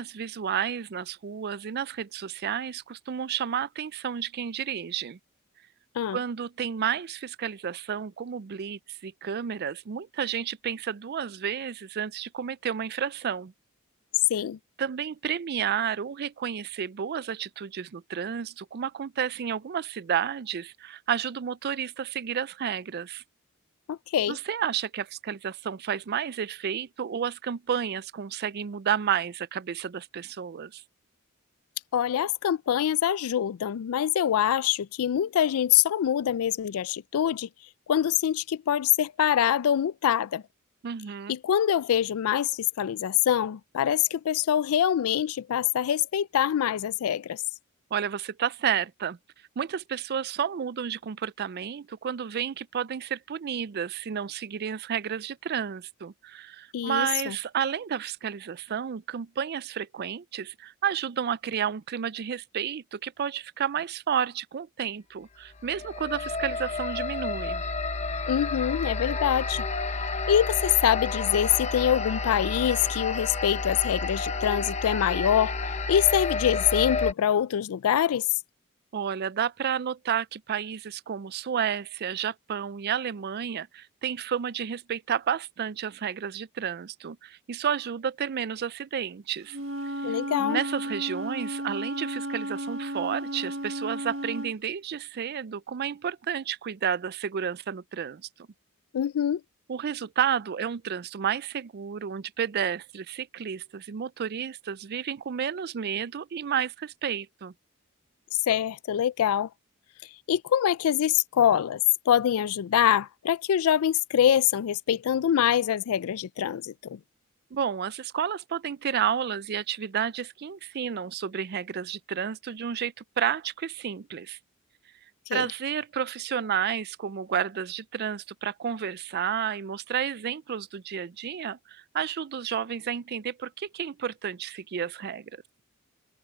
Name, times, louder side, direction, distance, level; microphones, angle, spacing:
voice 1, 0.0-5.2 6.1-13.5 14.8-23.2 24.3-30.8 40.8-41.4 47.9-49.2 49.6-67.6 78.9-89.6 90.0-98.3 99.7-107.5 117.5-124.4 125.3-135.4, right 8 dB, 45° right, 0.4 m, -31 dB
voice 2, 23.9-24.4 31.9-37.5 37.9-40.4 41.3-47.4 56.7-57.4 68.3-69.6 70.3-75.5 75.9-78.3 90.0-90.6 98.9-99.4 108.5-109.5 110.3-111.8 112.1-117.0 125.3-125.5, left 10 dB, 80° left, 0.3 m, -24 dB
sound 1, 65.6-77.1, left 3 dB, 30° left, 0.9 m, -30 dB
Wind instrument woodwind instrument, 89.5-94.5, right 1 dB, 65° right, 1.8 m, -34 dB
head